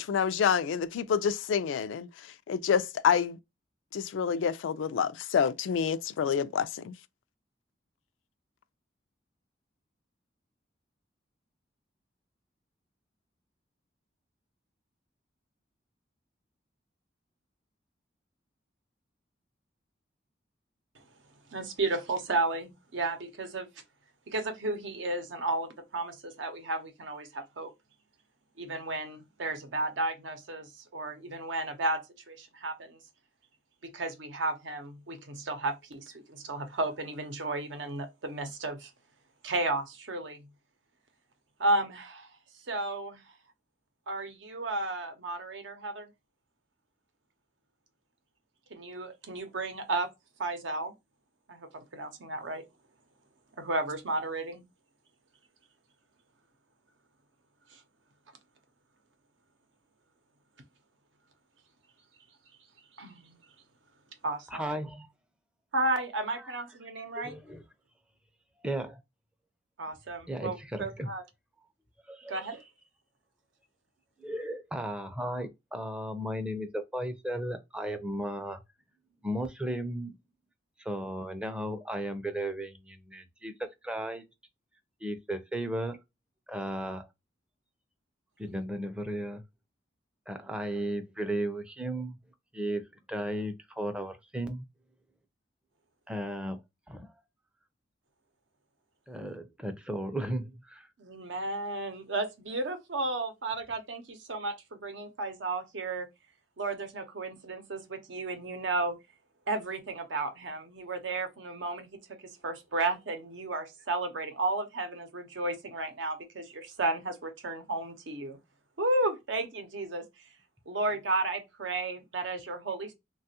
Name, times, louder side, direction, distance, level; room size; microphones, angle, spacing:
voice 1, 0.0-2.1 2.5-3.4 3.9-6.9, left 7 dB, 85° left, 0.3 m, -27 dB
voice 2, 21.5-23.7 24.3-27.7 28.6-32.0 32.3-33.0 33.8-38.9 39.4-40.5 41.6-42.3 42.7-43.2 44.1-46.1 48.7-50.1 50.4-50.9 51.5-52.6 53.6-54.6 57.7-57.8 63.0-63.4 64.2-64.7 65.7-67.4 69.8-71.2 72.3-72.6 101.0-106.1 106.6-109.0 109.5-118.4 118.8-120.1 120.7-122.9, right 2 dB, 80° right, 0.7 m, -33 dB
voice 3, 64.5-65.1 67.2-67.6 68.6-69.0 70.3-71.1 72.1-72.4 74.2-78.6 79.2-80.1 80.8-84.2 85.0-86.0 86.5-87.1 88.4-89.4 90.3-92.2 92.5-92.8 93.1-94.6 96.1-96.6 96.9-97.1 99.1-100.9, right 1 dB, 5° right, 0.4 m, -35 dB
3.2 x 2.3 x 2.7 m
head